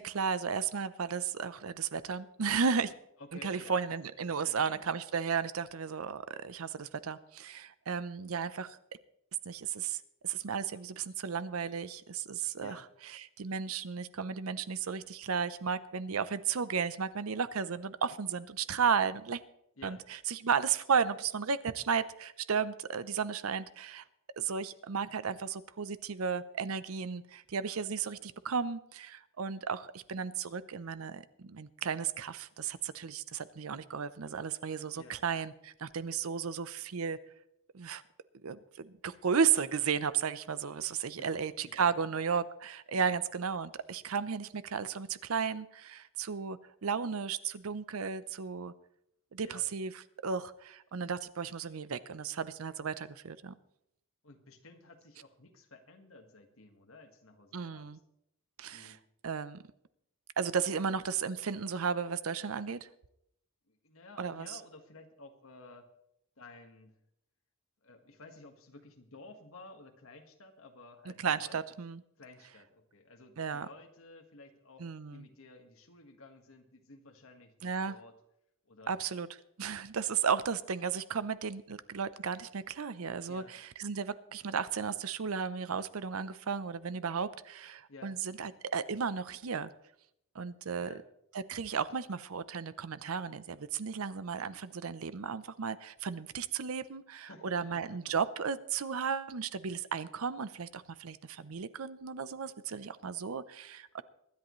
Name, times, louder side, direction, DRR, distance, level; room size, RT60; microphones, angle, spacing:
voice 1, 0.0-2.9 3.4-8.8 9.5-19.4 19.8-24.0 24.4-37.2 37.7-38.0 38.4-48.7 49.3-49.9 50.2-53.5 57.5-58.0 58.6-59.0 59.2-59.6 60.4-62.9 64.2-64.6 71.2-72.0 73.4-73.7 74.8-75.3 77.6-78.0 78.9-79.3 79.6-89.7 90.3-90.9 91.3-104.0, right 6 dB, 90° right, 15 dB, 0.6 m, -34 dB
voice 2, 3.2-3.9 4.3-4.8 12.6-12.9 19.8-20.0 35.0-35.2 41.2-42.2 42.9-43.1 49.4-49.7 54.2-57.9 58.7-59.0 60.7-60.8 63.7-65.9 66.4-67.0 67.8-71.6 72.2-74.9 75.1-78.1 78.6-79.0 83.3-83.5 87.9-88.1 90.8-91.0 97.3-98.1, left 3 dB, 75° left, 5 dB, 1.6 m, -54 dB
24.5 x 10.5 x 3.1 m, 0.78 s
head